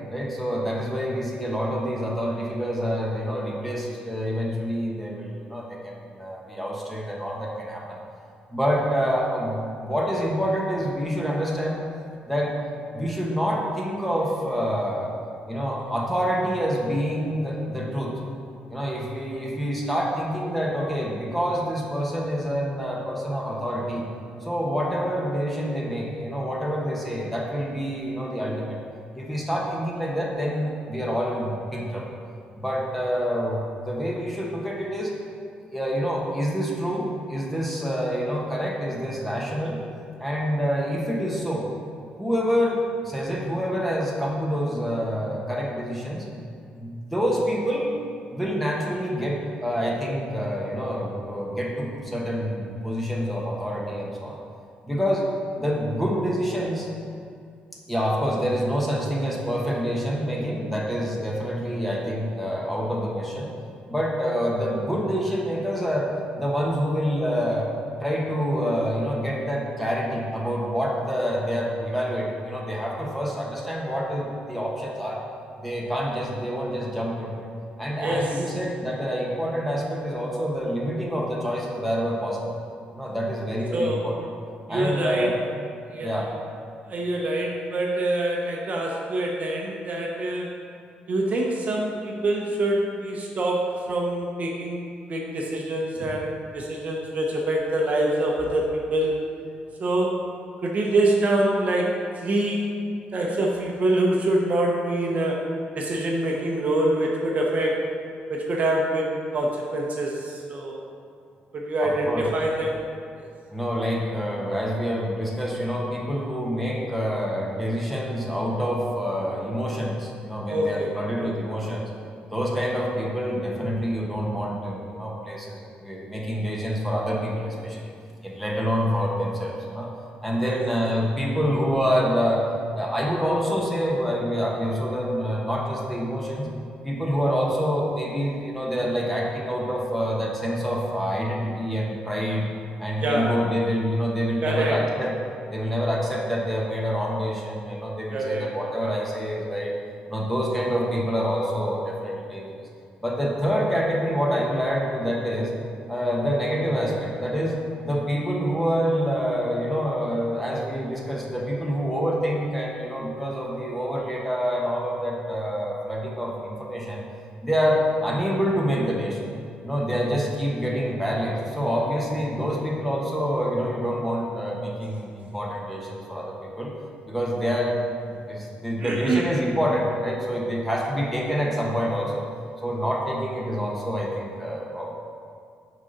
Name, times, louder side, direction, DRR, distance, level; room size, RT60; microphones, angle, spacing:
voice 1, 0.1-8.0 8.5-11.8 12.3-12.5 12.9-15.1 15.5-18.2 18.7-24.1 24.4-28.8 29.1-32.1 32.5-35.1 35.7-39.8 40.2-41.7 42.2-46.2 46.8-47.9 48.3-54.4 54.8-55.3 55.6-56.9 57.9-63.5 63.9-66.1 66.4-67.7 68.0-75.2 75.6-77.4 77.8-82.5 82.9-84.2 84.7-85.3 86.0-86.3 111.8-112.3 113.5-121.8 122.3-127.9 128.2-129.9 130.2-132.4 132.7-136.5 136.8-142.5 142.8-145.1 145.5-149.7 150.1-152.5 153.0-155.5 155.9-167.0 167.4-169.2 169.6-176.7 177.1-177.7 178.1-182.2 182.6-184.9, equal, 5° left, -3 dB, 1.2 m, -27 dB
voice 2, 78.0-78.4 83.7-84.0 84.7-85.3 85.9-86.2 86.9-90.5 91.1-99.2 99.8-100.2 100.6-102.7 103.1-107.9 108.3-110.8 111.5-112.8 113.2-113.3 120.5-121.3 130.4-130.6 143.0-143.3 144.4-144.8 148.1-148.5 148.8-149.0 178.8-179.3, right 1 dB, 45° right, -1 dB, 0.9 m, -25 dB
6.1 x 4.1 x 5.4 m, 2.3 s
cardioid pair, 100°, 3 cm